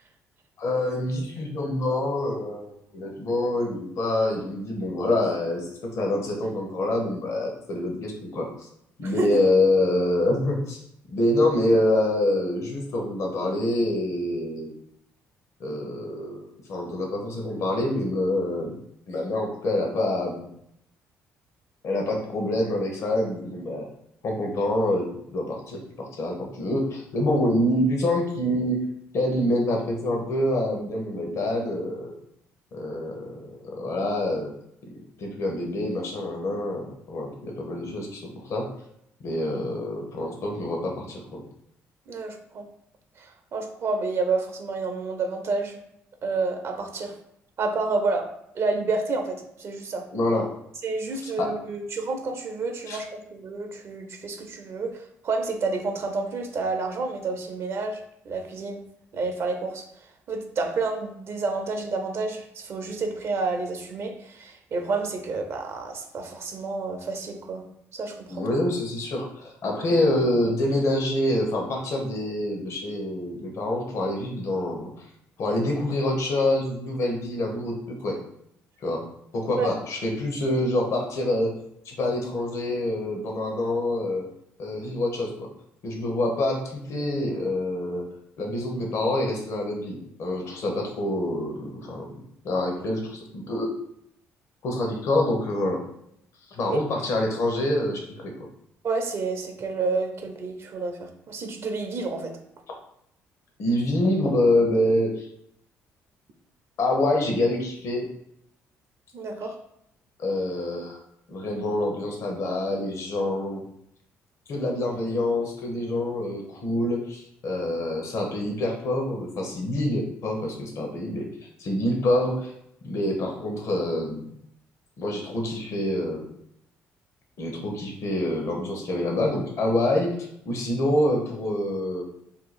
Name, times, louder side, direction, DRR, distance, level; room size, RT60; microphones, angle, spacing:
voice 1, 0.6-8.7 9.0-10.8 11.1-14.7 15.6-16.4 16.7-18.8 19.1-20.5 21.8-23.9 24.2-28.8 29.1-32.1 32.7-34.5 35.2-38.7 39.2-41.4 50.1-50.5 51.2-51.5 52.9-53.0 68.3-74.9 75.4-78.2 78.8-79.0 79.3-81.6 81.8-84.2 84.6-85.5 85.8-88.1 88.4-92.2 92.4-93.7 94.6-95.8 96.5-98.5 103.6-105.3 106.8-108.1 110.2-111.0 111.3-113.6 114.5-121.3 121.6-122.5 122.8-124.2 125.0-126.2 127.4-132.0, left 1 dB, 60° left, 1 dB, 0.9 m, -26 dB
voice 2, 9.0-9.4 42.1-42.7 43.2-45.8 46.2-47.2 47.6-50.1 50.8-58.8 59.1-67.6 67.9-68.4 79.6-79.7 96.7-96.8 98.8-102.4 109.1-109.6, right 3 dB, 50° right, 5 dB, 0.5 m, -29 dB
2.8 x 2.3 x 4.1 m, 0.74 s
cardioid pair, 80°, 6 cm